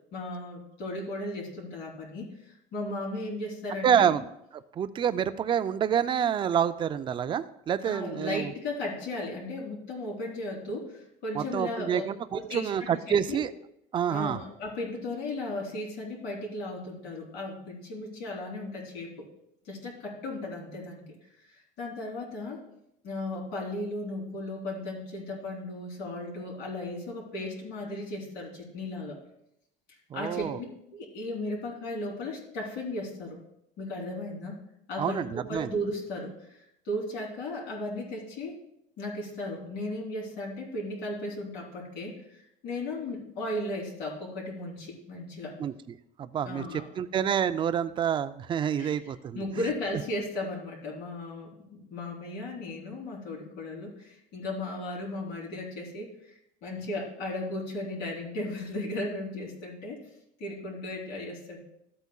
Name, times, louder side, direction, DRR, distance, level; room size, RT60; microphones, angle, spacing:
voice 1, 0.1-4.1 7.8-12.1 12.3-13.4 14.1-19.3 19.6-21.0 21.4-22.6 23.0-29.2 29.9-30.5 30.9-33.4 33.8-34.6 34.9-38.6 39.0-45.6 46.4-46.8 48.8-60.0 60.4-61.6, left 1 dB, 65° left, -3 dB, 3.4 m, -36 dB
voice 2, 3.8-4.3 4.7-8.5 11.3-13.5 13.9-14.4 30.1-30.6 35.0-35.7 45.6-45.7 46.2-49.4, right 8 dB, 25° right, 13 dB, 0.3 m, -28 dB
13.5 x 8.1 x 2.3 m, 0.79 s
cardioid pair, 140°, 20 cm